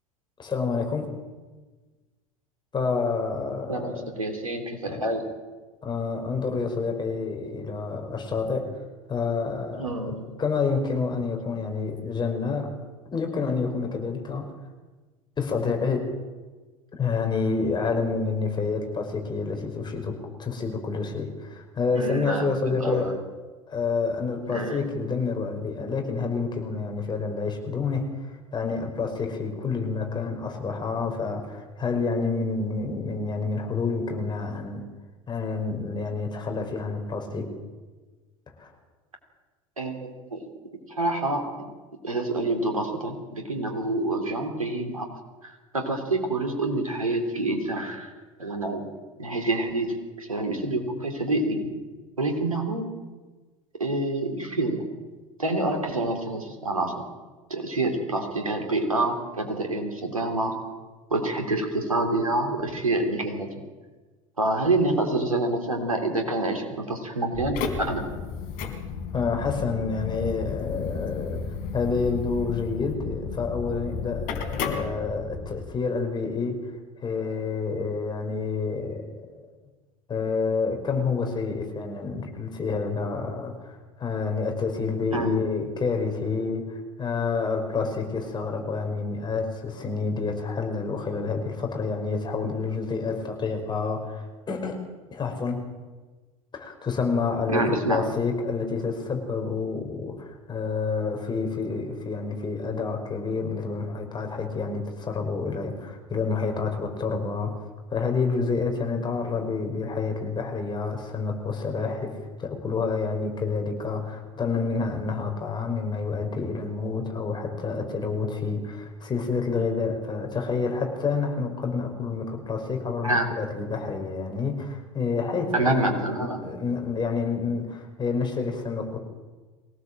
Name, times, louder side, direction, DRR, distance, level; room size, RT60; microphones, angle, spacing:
voice 1, 0.4-1.1 2.7-4.0 4.9-5.0 5.8-8.7 9.1-12.7 13.1-14.5 15.4-16.1 16.9-23.1 23.7-34.8 35.3-37.5 38.6-38.7 69.1-71.4 71.7-76.6 77.0-79.3 80.1-94.8 95.1-95.6 96.5-107.6 107.9-125.9 126.2-129.0, left 4 dB, 25° left, 3 dB, 5.3 m, -28 dB
voice 2, 3.7-5.3 9.7-10.3 22.0-22.5 22.8-23.1 24.5-24.9 39.8-40.4 40.9-41.5 42.0-45.1 45.4-48.1 48.4-48.9 49.2-51.6 52.2-52.9 53.8-54.8 55.4-56.9 57.5-60.5 61.1-63.5 64.4-67.6 67.9-68.1 85.1-85.5 97.5-98.1 123.0-123.3 125.5-126.5, right 2 dB, 90° right, 4 dB, 3.5 m, -27 dB
sound 1, 67.3-75.6, left 6 dB, 55° left, 3.5 m, -33 dB
23.5 x 17.5 x 7.7 m, 1.3 s
figure-of-eight pair, 75°, 17 cm